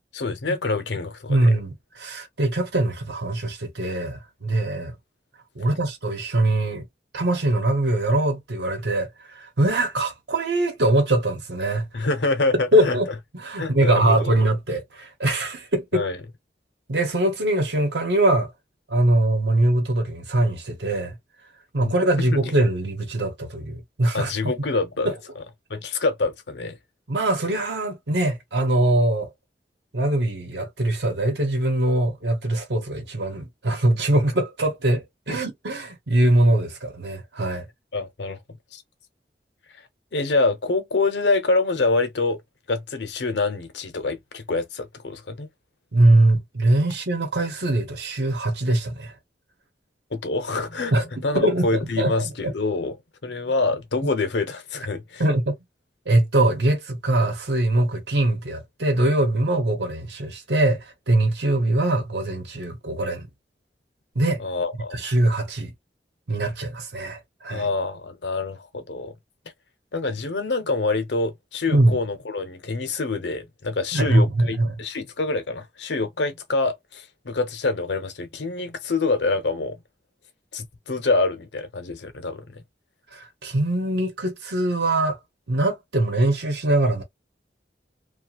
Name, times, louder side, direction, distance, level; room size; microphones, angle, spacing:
voice 1, 0.1-1.5 11.9-13.0 13.6-14.3 15.9-16.2 21.8-22.4 24.1-25.1 25.7-26.8 35.3-35.4 37.9-38.4 38.7-38.8 40.1-42.4 42.7-45.5 50.1-53.0 53.2-55.2 64.4-65.1 67.5-69.1 69.9-79.8 80.5-82.6, left 3 dB, 85° left, 0.7 m, -26 dB
voice 2, 1.3-5.0 5.5-6.9 7.1-12.1 12.7-13.1 13.4-16.1 16.9-18.5 18.9-21.2 21.7-24.3 25.0-25.1 27.1-29.3 29.9-37.7 45.9-49.1 50.9-51.0 51.3-52.3 55.2-55.5 56.1-63.3 64.1-64.4 64.9-65.7 66.3-67.7 71.7-72.0 73.9-74.7 83.1-85.2 85.5-87.0, right 1 dB, 80° right, 1.0 m, -22 dB
2.5 x 2.3 x 2.8 m
head